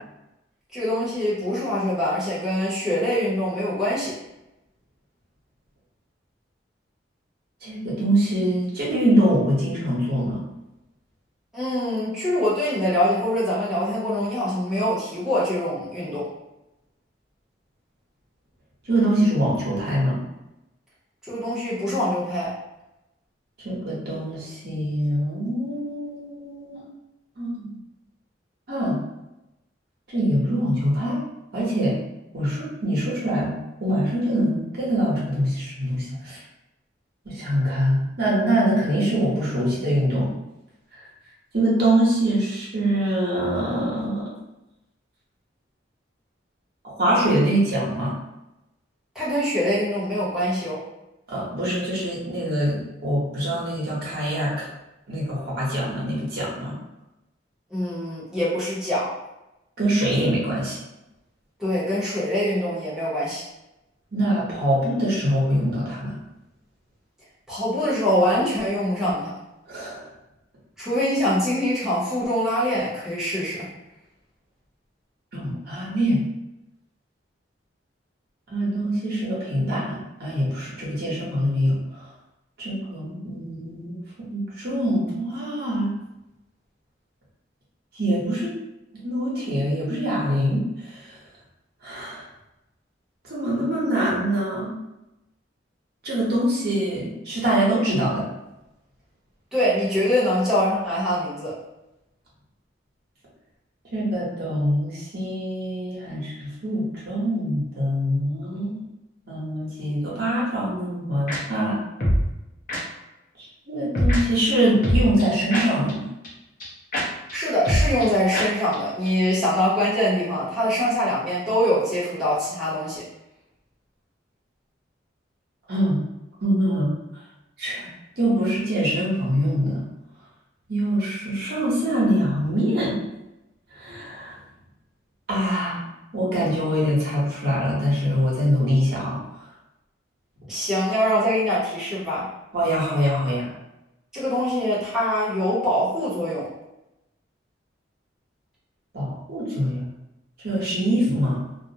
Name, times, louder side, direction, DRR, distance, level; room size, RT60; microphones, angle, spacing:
voice 1, 0.7-4.1 11.5-16.3 21.2-22.5 49.1-50.8 57.7-59.1 61.6-63.4 67.5-69.3 70.8-73.7 99.5-101.6 117.3-123.0 140.5-142.2 144.1-146.5, equal, 5° right, -10 dB, 0.7 m, -24 dB
voice 2, 7.6-10.4 18.9-20.2 23.6-26.8 27.4-27.8 28.7-29.0 30.1-31.2 31.5-32.0 32.3-33.5 33.8-36.4 37.2-40.3 41.5-44.3 46.8-48.1 51.3-54.7 55.1-56.7 59.8-60.8 64.1-66.2 69.7-70.0 75.3-76.2 78.5-82.1 82.6-85.9 87.9-88.5 89.0-91.2 91.8-92.2 93.2-94.7 96.0-98.2 103.9-108.8 109.3-111.8 113.4-116.0 125.7-126.0 126.4-126.9 127.6-127.9 128.2-129.8 130.7-133.0 133.8-134.4 135.3-135.8 136.1-139.2 142.5-143.5 148.9-149.9 150.4-151.4, equal, 55° right, -6 dB, 0.9 m, -24 dB
sound 1, 111.3-111.4 112.0-112.2 112.7-112.8 113.9-114.2 114.8-115.9 116.2-116.3 116.6-116.7 116.9-117.0 117.3-117.4 117.6-118.1 118.3-118.5 118.7-118.8 119.1-119.2, equal, 45° left, 0.7 m, -22 dB
2.4 x 2.1 x 2.7 m, 0.93 s
head